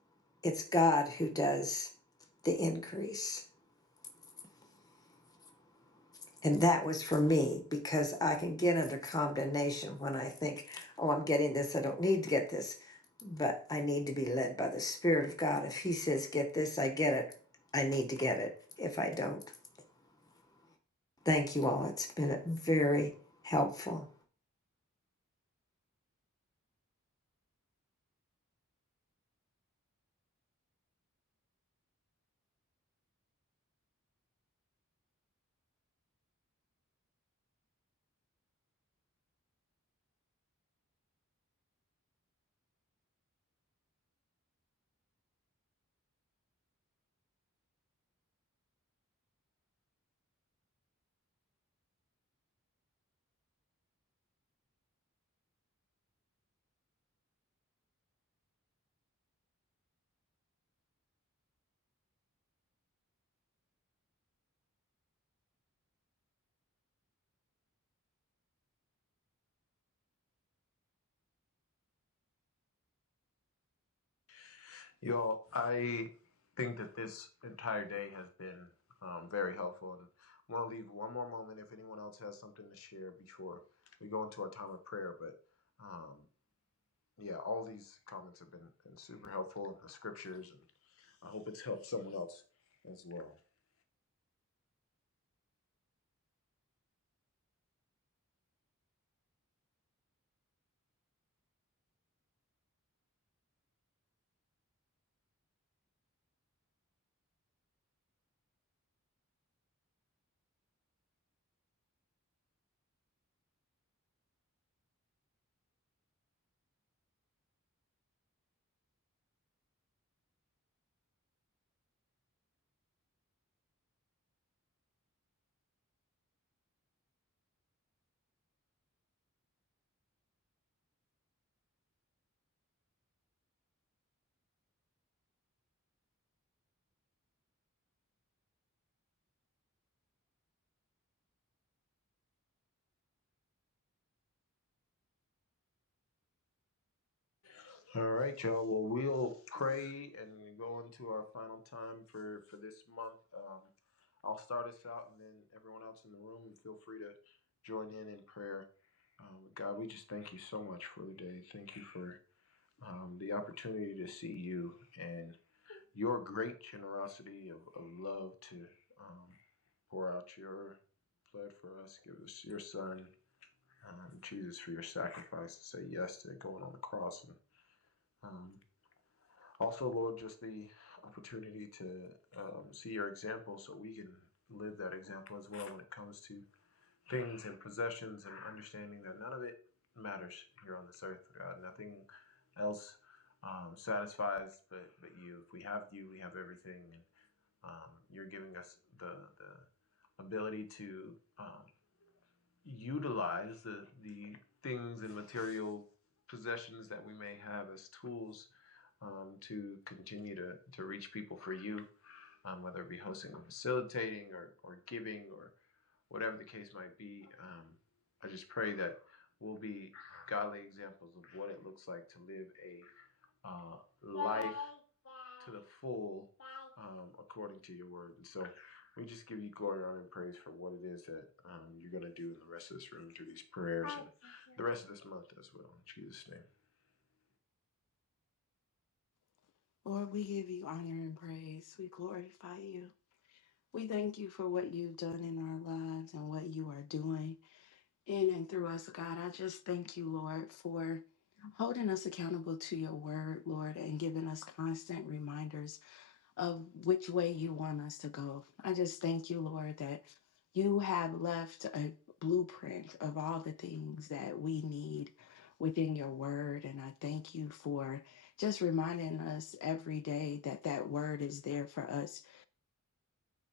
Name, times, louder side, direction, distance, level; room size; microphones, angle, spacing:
voice 1, 0.4-1.9 2.4-3.4 6.4-12.9 13.2-17.3 17.7-18.5 18.8-19.4 21.2-23.1 23.4-24.1, left 1 dB, 15° left, 1.1 m, -32 dB
voice 2, 74.3-76.1 76.6-78.7 79.0-83.6 84.0-85.3 85.8-86.3 87.2-90.6 91.0-92.4 92.8-93.4 147.4-153.7 154.2-157.3 157.6-158.6 159.2-162.2 162.8-165.4 165.6-169.4 169.9-170.8 171.3-173.1 173.8-177.3 178.2-178.6 179.3-186.4 187.1-189.5 190.0-197.0 197.6-199.6 200.2-201.6 202.6-205.8 206.3-215.5 216.1-217.7 218.2-223.1 223.4-236.4, left 4 dB, 65° left, 0.8 m, -42 dB
voice 3, 239.9-242.9 243.7-247.8 248.1-251.0 251.4-260.1 260.5-262.0 262.2-272.5, left 8 dB, 85° left, 0.3 m, -38 dB
8.5 x 3.6 x 4.4 m
head